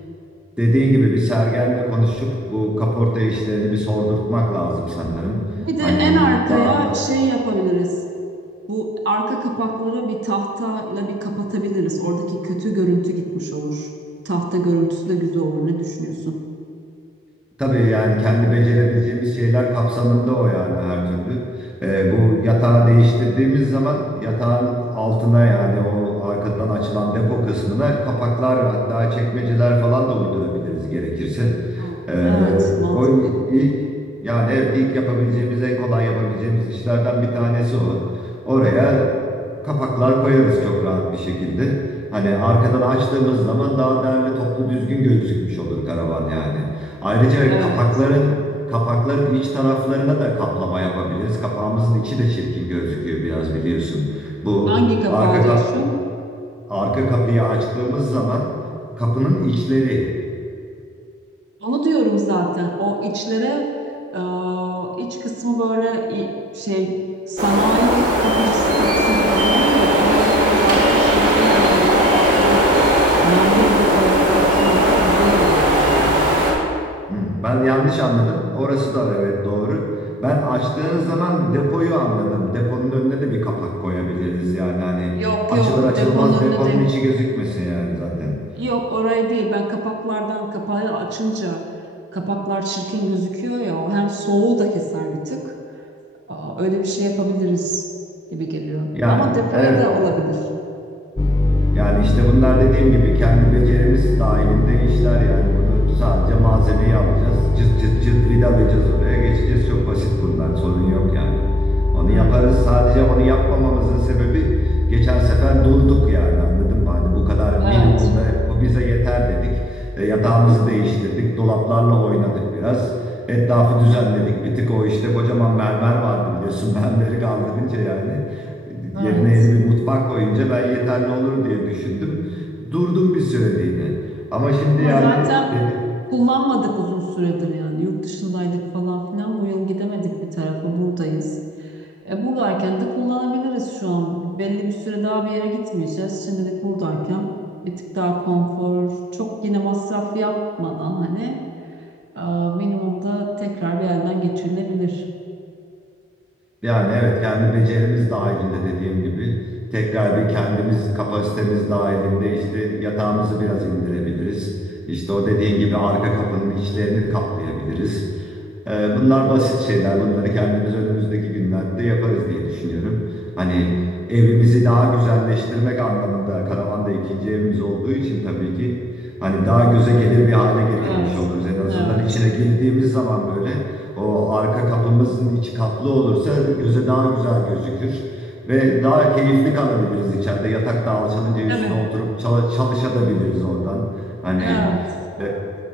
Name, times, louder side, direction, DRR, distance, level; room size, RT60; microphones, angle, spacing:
voice 1, 0.6-5.5 5.8-6.2 6.5-6.9 17.6-33.8 34.2-38.0 38.5-39.2 39.6-41.8 42.1-48.4 48.7-54.8 55.1-55.7 56.7-58.5 59.0-60.2 77.1-79.9 80.2-85.2 85.5-88.4 98.9-100.0 101.7-111.5 111.9-134.0 134.3-135.7 156.6-159.4 159.7-164.5 164.9-168.3 168.7-173.1 173.4-173.8 174.1-178.8 179.2-193.9 194.2-194.7 195.2-195.3, equal, 5° right, -3 dB, 1.0 m, -19 dB
voice 2, 5.6-7.9 8.7-13.9 14.2-16.4 31.8-33.3 47.5-47.8 54.7-55.9 61.6-63.7 64.1-66.3 66.5-66.9 67.3-72.6 73.2-76.1 85.1-86.8 88.6-91.6 92.1-95.4 96.3-97.8 98.3-100.4 112.1-112.4 117.6-117.9 128.9-129.3 134.8-135.5 136.1-141.2 142.0-147.3 147.6-148.9 149.2-151.4 152.2-155.0 180.8-181.1 181.6-182.0 191.5-191.8 194.4-194.8 195.1-195.4, right 1 dB, 65° right, 2 dB, 0.8 m, -22 dB
sound 1, 67.4-76.5, equal, 45° right, 1.5 m, -16 dB
sound 2, 101.2-119.6, left 2 dB, 20° left, 0.3 m, -18 dB
12.0 x 6.7 x 3.0 m, 2.5 s
head